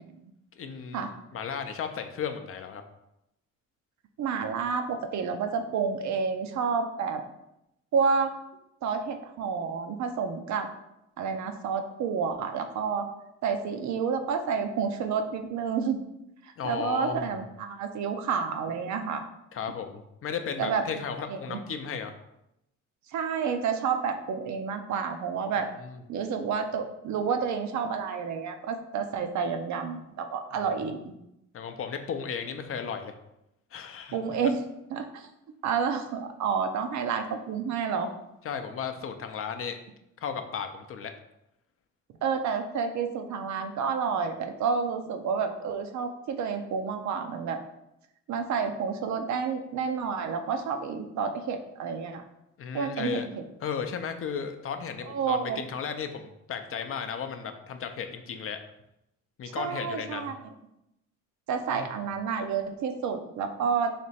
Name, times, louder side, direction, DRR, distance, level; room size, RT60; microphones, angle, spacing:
voice 1, 0.6-2.8 16.6-17.4 19.5-22.1 25.8-26.0 30.5-30.6 31.5-33.1 33.7-34.2 38.4-39.8 40.2-41.1 52.6-53.3 53.6-58.6 59.4-60.3 61.7-61.9, left 7 dB, 50° left, 7 dB, 0.5 m, -35 dB
voice 2, 4.2-7.2 7.9-8.3 8.8-10.7 11.2-13.1 13.4-16.0 16.4-19.2 20.6-20.8 21.3-21.6 23.1-25.7 26.1-31.1 34.1-34.6 34.9-35.3 35.6-38.1 42.2-47.6 48.3-52.2 52.7-53.4 55.0-55.6 59.5-60.4 61.5-63.9, right 6 dB, 70° right, 6 dB, 0.6 m, -29 dB
3.3 x 2.9 x 4.2 m, 0.85 s
cardioid pair, 90°, 30 cm